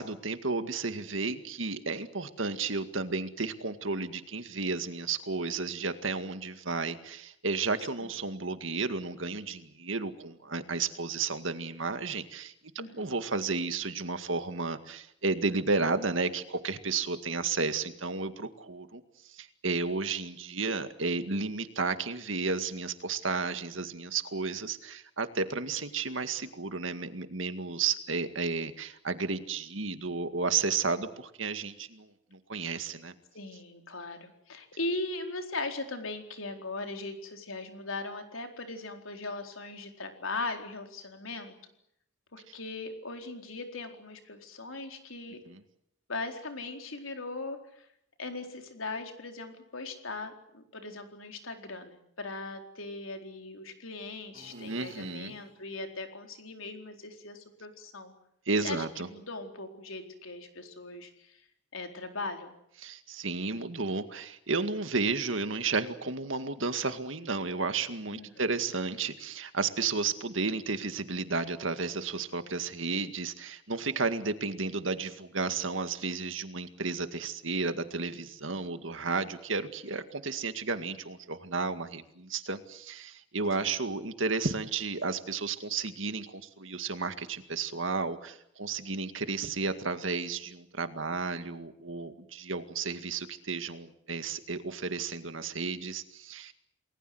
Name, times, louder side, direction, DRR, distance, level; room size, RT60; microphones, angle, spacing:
voice 1, 0.0-12.5 12.9-33.1 45.5-45.6 54.5-55.3 58.5-59.1 62.8-96.5, right 4 dB, 65° right, 9 dB, 2.0 m, -32 dB
voice 2, 7.8-8.1 12.8-13.2 33.3-41.5 42.3-45.4 46.1-47.9 48.2-58.1 58.6-61.4 61.7-62.5 68.1-68.3 83.6-83.8, left 3 dB, 80° left, 4 dB, 4.3 m, -39 dB
sound 1, 54.3-55.9, right 1 dB, 30° right, 5.9 m, -56 dB
29.0 x 20.5 x 7.9 m, 0.76 s
head